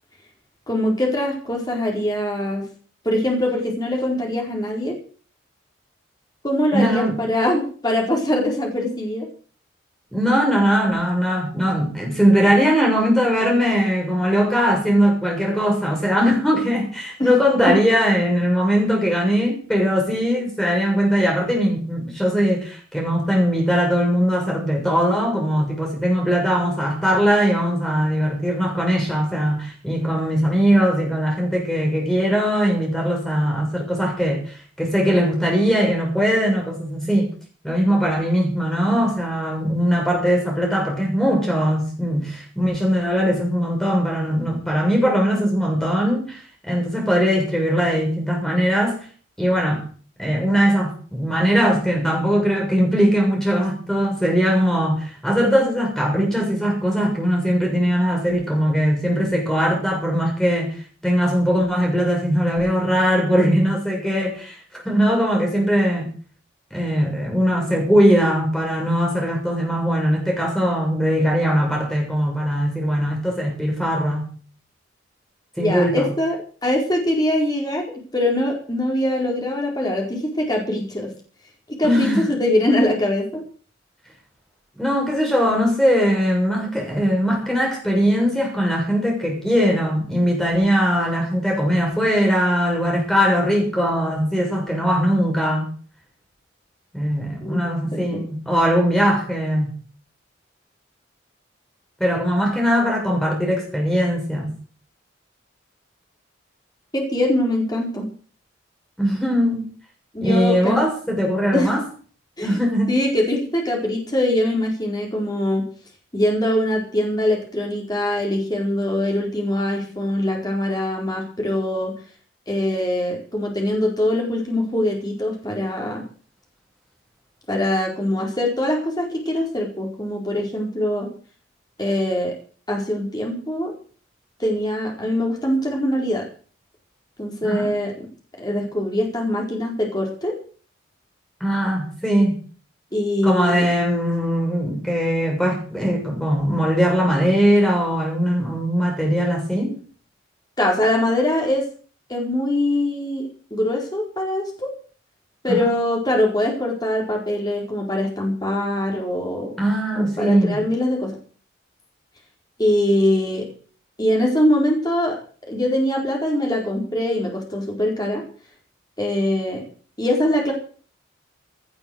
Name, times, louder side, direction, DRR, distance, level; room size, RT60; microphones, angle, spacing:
voice 1, 0.7-2.7 3.0-5.0 6.4-9.3 17.2-17.3 17.7-17.8 75.6-76.4 76.6-77.8 78.1-81.1 81.8-83.4 97.4-97.6 97.9-98.2 106.9-108.1 110.1-110.8 111.5-111.7 112.4-112.6 112.9-115.7 116.1-121.9 122.5-126.0 127.5-131.1 131.8-132.3 132.7-133.7 134.4-136.2 137.2-138.1 138.4-140.3 142.9-143.7 150.6-151.6 152.1-154.7 155.4-159.5 160.0-161.1 162.6-163.5 164.0-165.2 165.5-168.2 169.0-169.6 170.0-170.5, left 1 dB, 20° left, 0 dB, 4.6 m, -22 dB
voice 2, 6.7-7.2 10.1-37.3 37.6-49.0 49.4-49.9 50.2-66.1 66.7-74.4 75.6-76.1 81.8-82.3 84.8-95.7 96.9-99.8 102.0-104.6 109.0-109.7 110.2-111.8 112.4-112.9 137.4-137.7 141.4-142.4 143.2-149.8 155.5-155.7 159.6-160.6, equal, 5° left, -1 dB, 6.8 m, -20 dB
17.5 x 9.5 x 6.5 m, 0.42 s
head